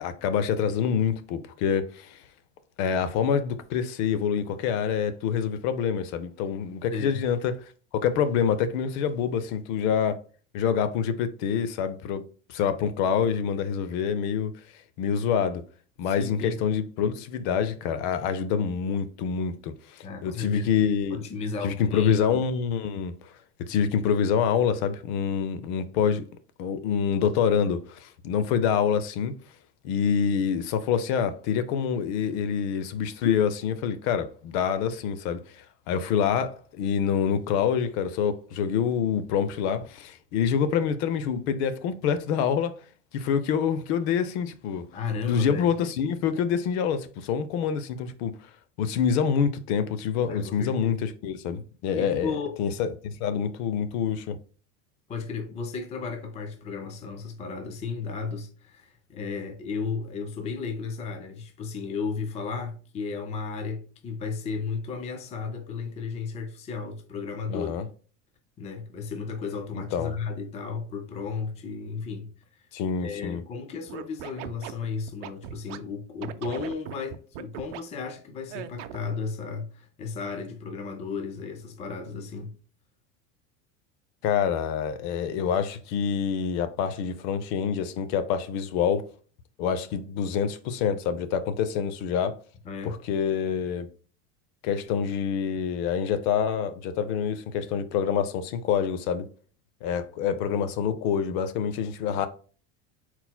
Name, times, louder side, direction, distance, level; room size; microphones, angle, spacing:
voice 1, 0.0-2.2 2.8-10.2 10.5-14.5 15.0-15.6 16.0-21.2 21.6-23.1 23.7-26.2 26.6-29.3 29.8-42.8 43.1-44.9 45.2-48.3 48.8-52.3 52.6-54.4 67.5-67.8 69.7-70.1 72.7-73.4 84.2-89.1 89.6-92.3 92.8-93.9 94.6-99.3 99.8-102.3, left 7 dB, 60° left, 0.7 m, -26 dB
voice 2, 6.9-7.2 16.1-16.6 20.0-20.7 21.1-22.2 44.9-45.7 50.3-51.0 51.9-52.6 55.1-67.8 68.6-72.3 73.0-82.5 92.6-93.0, left 5 dB, 20° left, 0.5 m, -34 dB
Scratching (performance technique), 73.9-75.8 76.2-77.8 78.5-79.1, right 11 dB, 75° right, 0.6 m, -38 dB
4.2 x 4.1 x 2.3 m
supercardioid pair, 145°, 37 cm